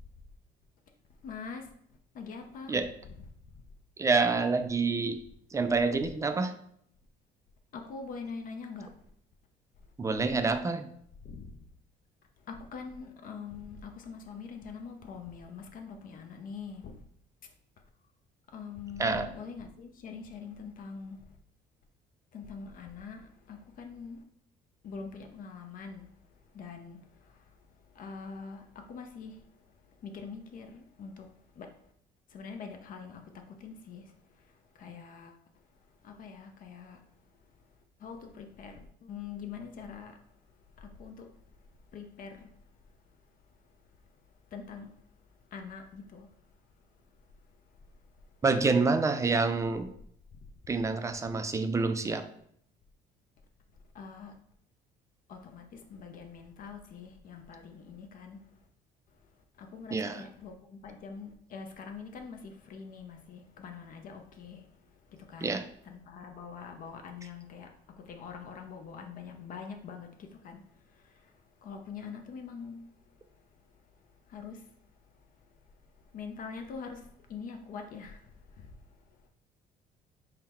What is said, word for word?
Mas, lagi apa? Ya, ya lagi nyantai aja nih. Kenapa? Aku boleh nanya-nanya nggak? Boleh, ada apa? Aku kan, em, aku sama suami rencana mau promil. Mas kan udah punya anak nih. Em, Nah, Boleh nggak sih sharing-sharing tentang tentang anak? Aku kan belum punya pengalaman dan eh, aku masih mikir-mikir untuk ba- sebenarnya banyak hal yang aku takutin sih, kayak apa ya, kayak how to prepare. Hmm, gimana cara aku untuk prepare tentang anak gitu. bagian mana yang Rina ngerasa masih belum siap? Eh, Otomatis bagian mental sih yang paling ini kan. Aku ngerasa Ya, kayak dua puluh empat jam, ya sekarang ini kan masih free nih, masih kemana-mana aja oke gitu kan, ya, tanpa bawa bawaan yang kayak aku tengok orang-orang bawa bawaan banyak banyak banget gitu kan. Kalau punya anak tuh memang harus, mentalnya tuh harus ini ya, kuat ya.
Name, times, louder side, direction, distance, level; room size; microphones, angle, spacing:
voice 1, 1.2-1.7 2.1-2.8 7.7-9.0 11.2-11.6 12.4-17.0 18.5-21.4 22.3-24.2 24.8-31.9 32.3-35.4 35.9-37.1 38.0-40.2 40.7-41.4 41.9-42.6 44.5-45.0 45.5-46.4 47.7-47.8 50.4-50.5 53.9-54.4 55.3-58.6 59.1-59.2 59.6-65.6 65.8-74.7 75.2-75.3 76.0-79.3, left 5 dB, 55° left, 0.6 m, -45 dB
voice 2, 4.0-5.2 5.5-6.5 10.0-10.9 19.0-19.3 48.4-49.9 50.7-52.3 59.9-60.2 65.4-65.6, right 4 dB, 20° right, 0.3 m, -27 dB
3.8 x 2.1 x 4.3 m
cardioid pair, 110°, 17 cm